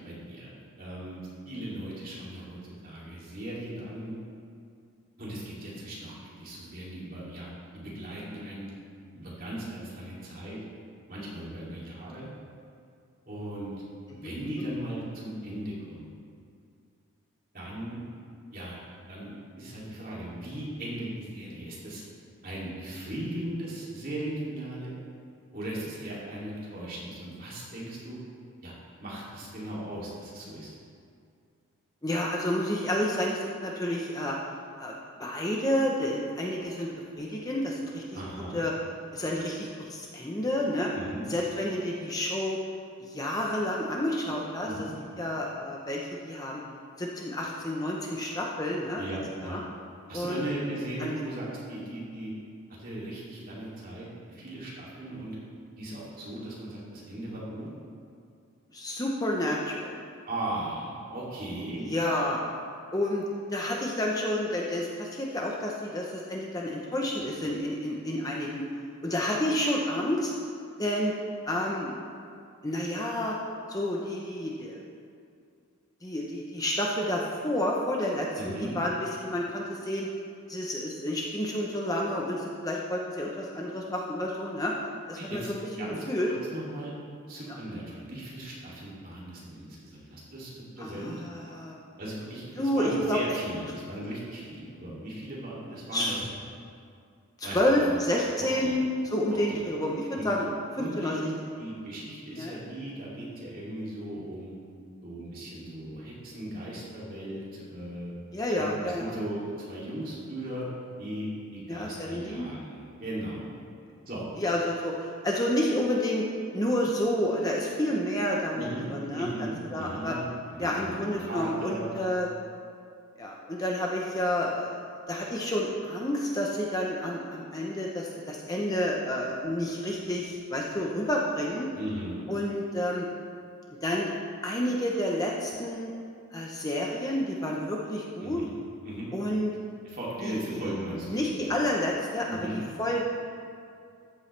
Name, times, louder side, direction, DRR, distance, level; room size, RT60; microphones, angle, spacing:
voice 1, 0.0-4.1 5.2-8.7 9.1-10.6 11.1-12.3 13.3-13.7 14.1-16.1 17.5-18.0 18.5-18.8 19.1-22.0 22.4-24.9 25.5-28.2 28.6-28.7 29.0-30.7 38.1-38.6 40.9-41.3 44.6-45.0 49.0-49.6 50.1-52.3 52.8-55.4 55.8-57.7 60.3-61.9 78.4-78.8 85.2-85.5 85.8-86.0 86.2-86.9 87.3-91.2 92.0-96.2 97.4-97.9 98.4-98.8 99.5-99.6 100.1-100.3 100.8-101.3 101.6-104.5 105.0-108.1 108.5-110.7 111.0-113.5 114.1-114.3 118.5-120.3 120.5-121.9 131.7-132.3 138.2-138.5 138.8-139.1 139.8-141.6 142.3-142.6, right 1 dB, 40° right, -6 dB, 2.7 m, -37 dB
voice 2, 14.2-14.7 32.0-34.4 34.8-36.9 37.2-38.7 39.1-40.9 41.3-42.6 43.0-44.7 45.2-46.6 47.0-49.6 50.1-50.5 51.0-51.1 58.7-60.0 61.9-62.4 62.9-63.2 63.5-68.6 69.0-70.3 70.8-71.1 71.5-72.0 72.6-73.3 73.7-74.8 76.0-80.1 80.5-84.7 85.1-86.3 87.5-87.6 90.8-91.8 92.6-93.2 95.9-96.2 97.4-100.5 100.8-101.1 102.4-102.6 108.3-109.1 111.7-112.4 114.4-116.3 116.5-120.1 120.6-122.3 123.2-124.8 125.1-131.7 132.3-133.1 133.8-134.1 134.4-135.9 136.3-138.4 139.1-139.5 140.2-140.7 141.1-143.0, left 1 dB, 15° left, -2 dB, 0.7 m, -30 dB
14.0 x 8.1 x 3.3 m, 2.3 s
head